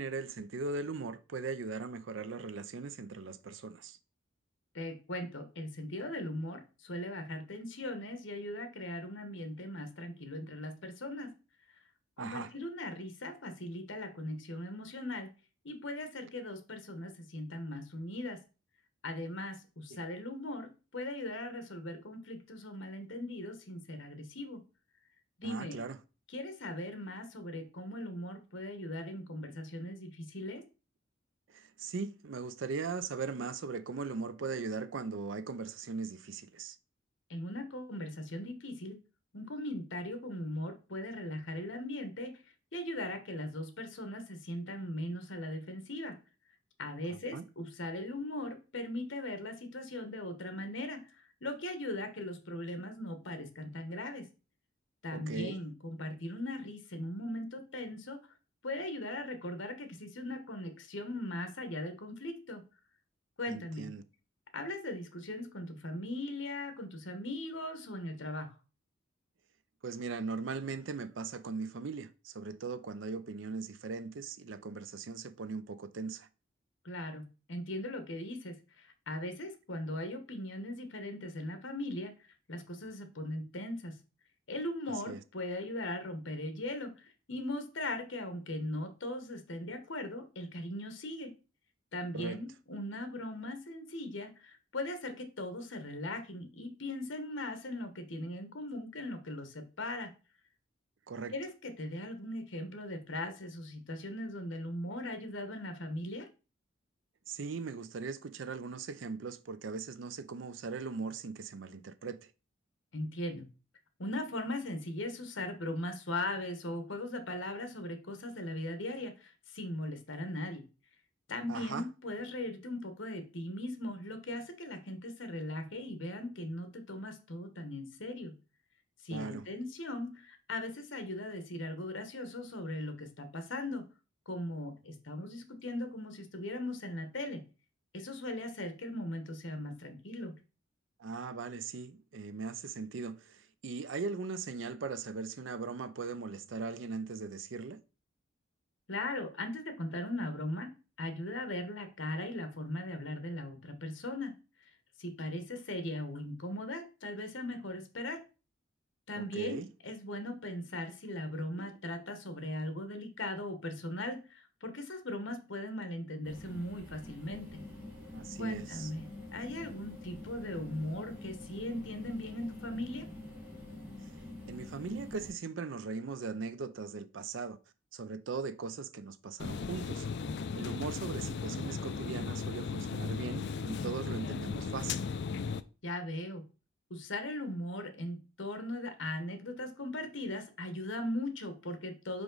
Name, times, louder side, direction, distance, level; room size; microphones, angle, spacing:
voice 1, 0.0-4.0 12.2-12.5 19.9-20.0 25.4-26.0 31.5-36.8 47.1-47.4 55.1-55.6 63.5-64.0 69.8-76.3 85.1-85.2 92.1-92.4 101.1-101.3 107.3-112.3 121.5-121.9 129.1-129.5 141.0-147.8 159.2-159.7 168.1-168.9 174.5-177.6 177.9-180.1 180.6-185.1, right 4 dB, 75° right, 0.5 m, -39 dB
voice 2, 4.7-11.3 12.2-15.3 15.6-18.4 19.0-24.6 25.4-25.8 26.3-30.6 37.3-39.0 39.3-42.3 42.7-46.2 46.8-54.3 55.0-58.2 58.6-62.6 63.4-63.9 64.5-68.6 76.8-77.2 77.5-82.1 82.5-84.0 84.5-91.3 91.9-100.1 101.3-106.3 112.9-113.5 114.0-120.6 121.3-128.3 129.0-133.8 134.3-137.4 137.9-140.4 148.9-150.7 151.0-154.3 155.0-158.2 159.1-167.6 168.4-173.1 180.2-180.3 185.8-186.5 186.9-192.2, left 1 dB, 75° left, 1.2 m, -39 dB
old computer, 166.2-175.3, left 1 dB, 5° right, 1.6 m, -47 dB
sound 1, 179.4-185.6, left 5 dB, 60° left, 0.4 m, -36 dB
5.0 x 4.8 x 3.9 m
head